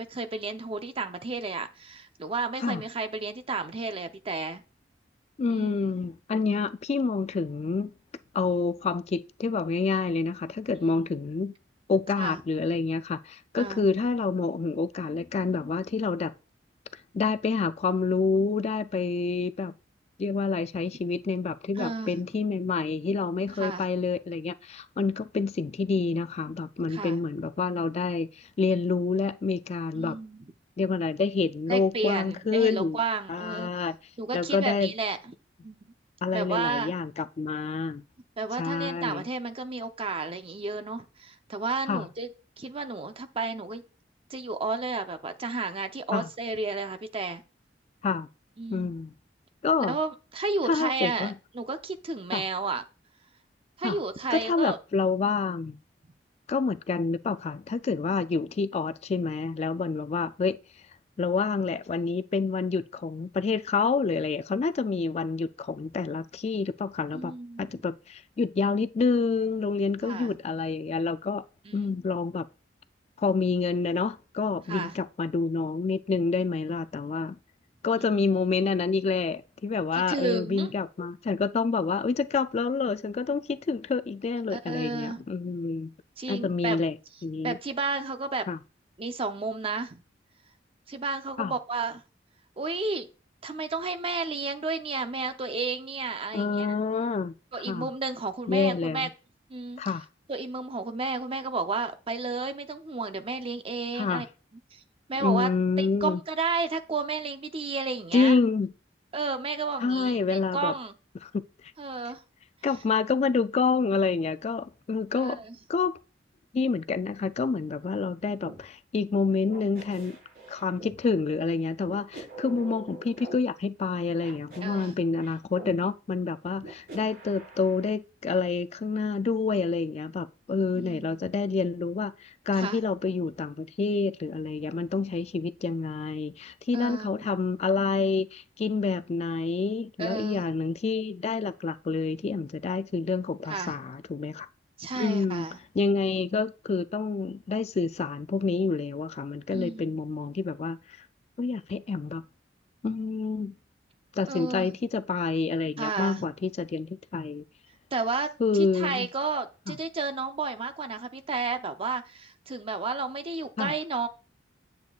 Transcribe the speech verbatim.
ไม่เคยไปเรียนโทที่ต่างประเทศเลยอะหรือว่าไม่เคยมีใคค่ะรไปเรียนที่ต่างประเทศเลยอะพี่แต่อืมอันเนี้ยพี่มองถึงเอาความคิดที่แบบง่ายๆเลยนะคะถ้าเกิดอืมมองถึงโอกาค่ะสหรืออะไรเงี้ยค่ะก็อ่าคือถ้าเรามองถึงโอกาสและการแบบว่าที่เราแบบได้ไปหาความรู้ได้ไปแบบเรียกว่าอะไรใช้ชีวิตในแบบที่เอแบบเป็นที่อใหม่ๆที่เราไม่เคยค่ะไปเลยอะไรเงี้ยมันก็เป็นสิ่งที่ดีนะคะแบบมันเป็ค่ะนเหมือนแบบว่าเราได้เรียนรู้และมีการแบบอืมเรียกว่าอะไรได้เห็นโลกแลกเปลี่ยนกว้างขึ้นได้เห็นโลกกว้างอ่า เออหนูก็คิดแล้วก็ได้แบบนี้แหละอืมอะไรแบบว่า หลายๆอย่างกลับมาแบบว่าใช่ถ้าเรียนต่างประเทศมันก็มีโอกาสอะไรอย่างนี้เยอะเนาะแต่ว่าหนูจะค่ะคิดว่าหนูถ้าไปหนูก็จะอยู่ออสเลยอะแบบว่าจะหางานที่ออสเตรค่ะเลียเลยค่ะพี่แต่ค่ะอืมอืมก็แล้วถ้าอยู่ถ้าไทยอะเกิดว่าหนูก็คิดถึงแมค่ะวอะถ้าค่ะอยู่ไทก็ยก็ถ้าแบบเราว่างก็เหมือนกันหรือเปล่าคะถ้าเกิดว่าอยู่ที่ออสใช่ไหมแล้วบอลแบบว่าเฮ้ยเราว่างแหละวันนี้เป็นวันหยุดของประเทศเขาหรืออะไรอย่างเงี้ยเขาน่าจะมีวันหยุดของแต่ละที่หรือเปล่าคะแล้วอืแบบอาจจะแบมบหยุดยาวนิดนึงโรงเรียนก็หยุดค่ะอะไรอย่างเงี้ยเราก็อืมอืมลองแบบพอมีเงินนะเนาะก็บิค่ะนกลับมาดูน้องนิดนึงได้ไหมล่ะแต่ว่า ก็จะมีโมเมนต์อันนั้นอีกแหละที่แบบว่าเออคิดถึงบินกลับมาฉันก็ต้องแบบว่าเอ้ยจะกลับแล้วเหรอฉันก็ต้องคิดถึงเธออีกแน่เลยเออะไรอย่างเงี้ยอ อืมจริงน่าจะมีแบบแหละทีนี้แบบที่บ้านเขาก็แบบค่ะมีสองมุมนะที่บ้านเขาก็บอกค่ะว่าอุ๊ยทำไมต้องให้แม่เลี้ยงด้วยเนี่ยแมวตัวเองเนี่ยอะไรอ๋อย่างเงี้ยอตัวอีกค่ะมุมหนึ่งของคุณแม่แย่แล้วคุณแม่อืมค่ะตัวอีกมุมของคุณแม่คุณแม่ก็บอกว่าไปเลยไม่ต้องห่วงเดี๋ยวแม่เลี้ยงเองค่ะอะไรอย่างเงี้ยแม่อืบอกว่าติดกล้องก็มได้ถ้ากลัวแม่เลี้ยงไม่ดีอะไรอย่างเงี้ยจริงเออแม่ก็บอกใช่งี้เวลาแบบ ติดกล้องเออกลับมาก็มาดูกล้องอะไรอย่างเงี้ยก็เออเก็ออก็ดีเหมือนกันนะคะก็เหมือนแบบว่าเราได้แบบอีกโมเมนต์หนึ่งแทนความคิดถึงหรืออะไรเงี้ยแต่ว่าคือมุมมองของพี่พี่ก็อยากให้ไปอะไรอย่างเงี้ยเพเอราะว่ามันเป็นออนาคตอะเนาะมันแบบว่าได้เติบโตได้อะไรข้างหน้าด้วยอะไรอย่างเงี้ยแบบเออไหนเราอืมจะได้เรียนรู้ว่าการที่เราค่ะไปอยู่ต่างประเทศหรืออะไรเงี้ยมันต้องใช้ชีวิตยังไงที่เอนั่นเขาอ ทำอะไร กินแบบไหนเอแล้วอีกอย่างหอนึ่งที่ได้หลักๆเลยที่แอมจะได้คือเรื่องของภาษาค่ะถูกไหมคะใช่อืมค่ะยังไงก็คือต้องได้สื่อสารพวกนี้อยู่แล้วอะค่ะมันก็เลยเป็นอืมมุมมองที่แบบว่าก็อยากให้แอมแบบอืมตัดเอสินใจที่อจะไปอะไรอย่างเงี้ค่ะยมากกว่าที่จะเรียนที่ไทยแต่ว่าคือที่ไทยก็จะได้ค่ะเจอน้องบ่อยมากกว่านะคะพี่แต่แบบว่าถึงแบบว่าเราไม่ได้อยู่ใกล้ค่ะน้อง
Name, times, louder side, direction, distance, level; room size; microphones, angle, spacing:
voice 1, 0.0-4.6 5.5-5.9 12.2-12.4 13.6-13.8 21.8-22.2 23.6-23.9 26.9-27.2 29.9-30.5 31.7-33.7 34.2-35.2 35.6-35.9 36.3-36.9 38.4-42.3 42.6-43.8 44.3-47.4 48.6-48.9 49.8-52.8 53.8-54.8 67.1-67.7 70.0-70.4 71.7-71.8 74.7-74.9 78.0-78.1 80.1-80.7 84.5-85.3 86.2-86.8 87.4-88.5 89.0-90.0 90.9-92.0 92.6-93.1 93.4-96.7 97.5-99.1 99.5-99.8 100.3-104.3 104.7-104.8 105.1-105.5 105.8-108.4 109.1-110.9 111.8-112.2 115.2-115.5 124.6-124.9 130.7-131.3 132.5-132.8 136.7-137.1 140.0-140.4 143.5-143.7 144.8-145.6 149.5-150.0 154.3-154.8 155.8-156.2 157.9-164.1, right 3 dB, 35° right, 0.7 m, -32 dB
voice 2, 5.4-7.9 8.3-11.5 11.9-16.3 17.1-19.7 20.2-30.2 30.8-33.0 33.3-34.0 34.3-34.9 36.2-38.0 38.6-39.3 41.9-42.1 46.1-46.3 48.0-48.3 48.7-49.1 49.6-50.0 50.6-51.3 52.3-52.4 53.8-54.0 54.3-55.8 56.5-60.6 61.2-71.4 71.7-72.5 73.2-77.4 77.8-85.9 86.3-87.0 87.2-87.6 88.5-88.6 91.4-91.5 96.3-97.3 97.7-97.9 98.5-99.1 99.8-100.1 104.0-104.3 105.2-106.2 108.1-108.7 109.8-110.7 111.2-111.4 112.6-115.4 115.7-116.0 116.5-120.2 120.5-144.5 144.9-145.5 145.7-151.1 151.4-152.2 152.8-153.6 154.1-157.4 158.4-159.1 159.7-159.8 163.6-163.7, left 4 dB, 35° left, 0.3 m, -28 dB
sound 1, 118.4-118.6 119.5-121.0 121.8-123.4 124.2-125.7 126.6-127.9, right 2 dB, 60° right, 4.5 m, -44 dB
9.5 x 7.8 x 2.4 m
head